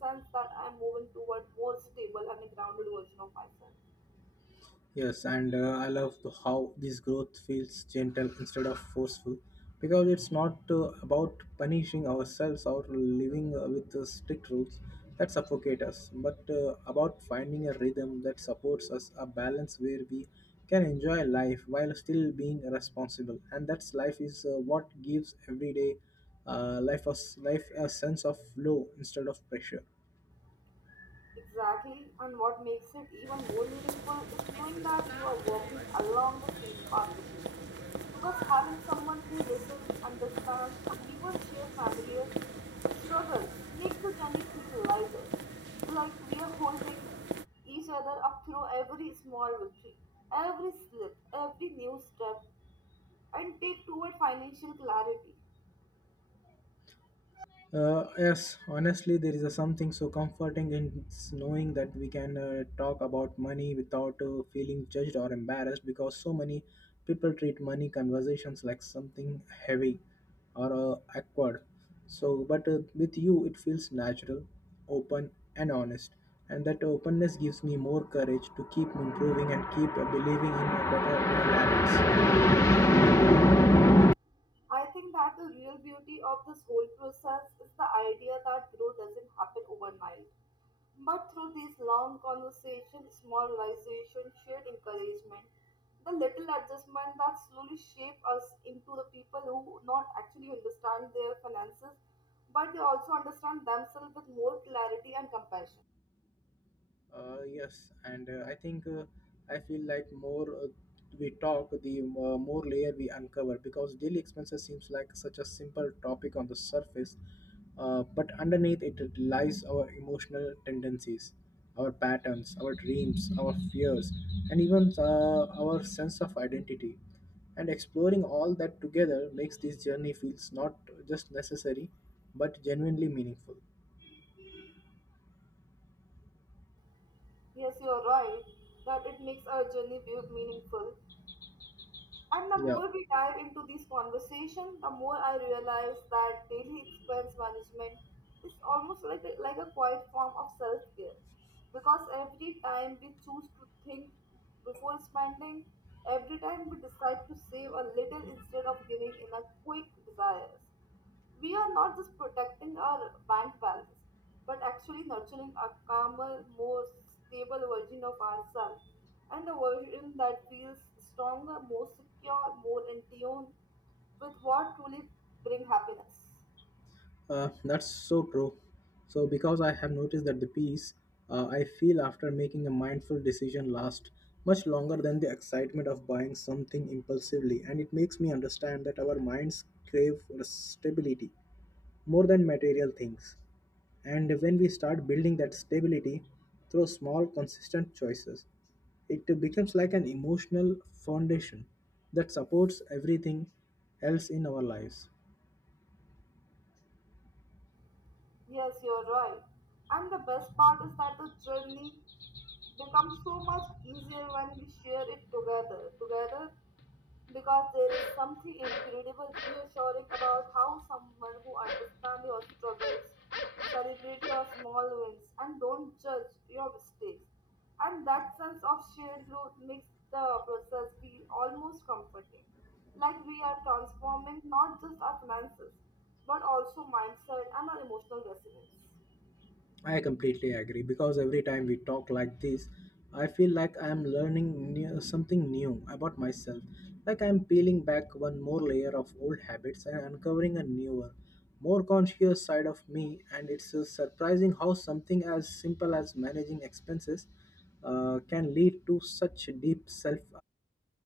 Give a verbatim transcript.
sense that I'm moving toward more stable and a grounded version of myself. Yes, and uh, I love the, how this growth feels gentle instead of forceful because it's not uh, about punishing ourselves or living uh, with uh, strict rules that suffocate us, but uh, about finding a rhythm that supports us, a balance where we can enjoy life while still being responsible. And that's life is uh, what gives everyday uh, life, a, life a sense of flow instead of pressure. Exactly, and what makes it even more meaningful is knowing that you are walking along the same path with me. Because having someone who listens, understands, and even shares familiar struggles makes the journey feel lighter. Like we are holding each other up through every small victory, every slip, every new step, and take toward financial clarity. Uh, yes, honestly, there is a something so comforting in s- knowing that we can uh, talk about money without uh, feeling judged or embarrassed because so many people treat money conversations like something heavy or uh, awkward. So, but uh, with you, it feels natural, open, and honest, and that openness gives me more courage to keep improving and keep uh, believing in better habits. I think that the real beauty of this whole process is the idea that growth doesn't happen overnight. But through these long conversations, small realization, shared encouragement, the little adjustment that slowly shape us into the people who not actually understand their finances, but they also understand themselves with more clarity and compassion. Uh, yes, and uh, I think uh, I feel like more uh, we talk, the uh, more layer we uncover because daily expenses seems like such a simple topic on the surface, uh, but underneath it lies our emotional tendencies, our patterns, our dreams, our fears, and even uh, our sense of identity. And exploring all that together makes this journey feels not just necessary, but genuinely meaningful. Yes, you are right that it makes our journey be meaningful. And the Yeah. more we dive into this conversation, the more I realize that daily expense management is almost like a, like a quiet form of self care. Because every time we choose to think before spending, every time we decide to save a little instead of giving in a quick desires, we are not just protecting our bank balance, but actually nurturing a calmer, more stable version of ourselves and a version that feels stronger, more secure, more in tune with what truly bring happiness. Uh, that's so true. So, because I have noticed that the peace uh, I feel after making a mindful decision lasts much longer than the excitement of buying something impulsively, and it makes me understand that our minds crave for stability more than material things. And when we start building that stability through small, consistent choices, it becomes like an emotional foundation that supports everything else in our lives. Yes, you're right. And the best part is that the journey becomes so much easier when we share it together. Together, because there is something incredible reassuring about how someone who understands your struggles, celebrate your small wins, and don't judge your mistakes. And that sense of shared growth makes the process feel almost comforting. Like we are transforming not just our finances, but also mindset and our emotional resilience. I completely agree because every time we talk like this, I feel like I am learning new, something new about myself. Like I am peeling back one more layer of old habits and uncovering a newer, more conscious side of me. And it's uh, surprising how something as simple as managing expenses uh, can lead to such deep self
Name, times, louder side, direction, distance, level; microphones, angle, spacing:
voice 1, 0.0-3.7 31.4-37.5 38.1-42.3 43.0-45.3 45.8-47.1 47.7-49.9 50.3-52.4 53.3-55.3 57.4-57.5 84.7-90.3 91.0-95.5 96.1-102.0 102.5-105.7 137.5-138.5 138.9-140.9 142.3-148.0 148.6-151.2 151.7-153.5 153.8-154.1 154.7-155.6 156.0-160.6 161.4-163.9 164.5-166.9 167.3-168.8 169.3-170.8 171.2-171.9 172.2-173.5 174.2-175.1 175.4-176.1 208.5-209.5 209.9-212.0 212.7-216.5 217.3-223.1 223.7-227.2 227.8-229.8 230.1-232.4 232.9-235.7 236.3-238.6, right 2 dB, 25° right, 6.3 m, -35 dB
voice 2, 5.0-9.4 9.8-20.3 20.7-26.0 26.5-29.8 31.0-31.4 36.8-36.9 43.9-44.0 57.7-66.6 67.1-70.0 70.6-71.6 72.1-74.5 74.9-75.3 75.6-76.1 76.5-84.1 107.1-109.1 109.5-110.7 111.1-117.1 117.8-121.3 121.8-127.0 127.6-131.9 132.3-133.4 134.0-134.7 141.3-142.2 142.6-142.8 146.9-147.0 177.3-178.6 179.1-180.9 181.3-184.0 184.5-189.6 189.9-191.3 192.1-193.3 194.0-196.3 196.7-198.4 199.1-200.8 201.1-201.6 202.1-203.5 204.0-205.1 212.2-212.9 214.1-214.2 239.8-251.1 251.6-257.2 257.8-260.4, left 1 dB, 20° left, 1.9 m, -31 dB
sound 1, 33.2-47.4, right 3 dB, 70° right, 1.2 m, -40 dB
sound 2, 216.1-216.3 217.9-218.3 218.6-219.0 219.3-219.7 220.1-220.5 221.6-224.6, left 3 dB, 75° left, 4.9 m, -38 dB
head